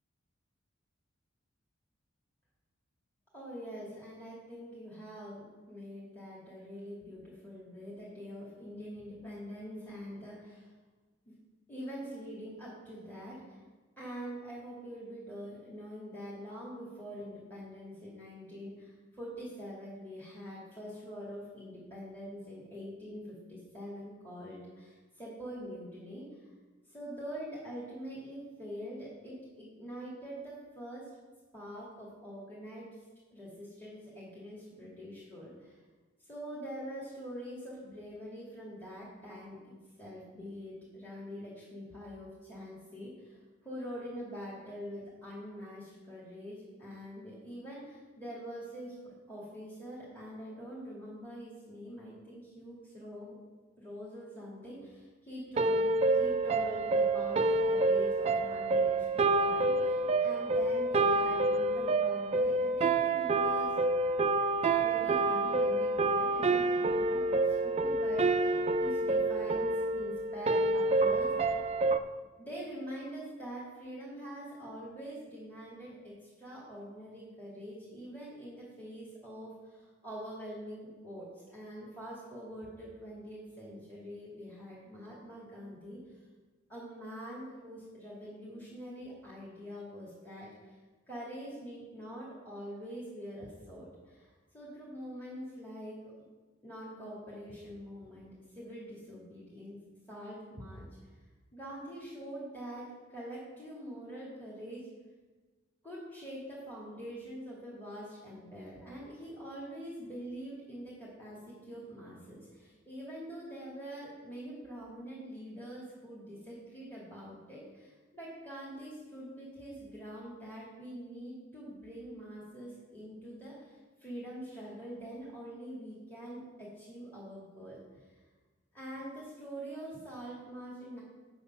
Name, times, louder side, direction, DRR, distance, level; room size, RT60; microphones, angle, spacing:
voice 1, 3.3-10.7 11.2-11.3 11.7-13.6 14.0-26.5 26.9-31.1 31.5-32.9 33.3-35.8 36.2-53.4 53.8-63.8 64.7-71.7 72.4-86.0 86.7-90.8 91.1-96.1 96.6-99.8 100.1-100.8 101.5-104.9 105.8-128.1 128.7-131.0, equal, 10° left, -6 dB, 1.8 m, -45 dB
sound 1, 55.6-72.0, right 2 dB, 30° right, 0.3 m, -28 dB
7.2 x 6.8 x 5.6 m, 1.3 s
head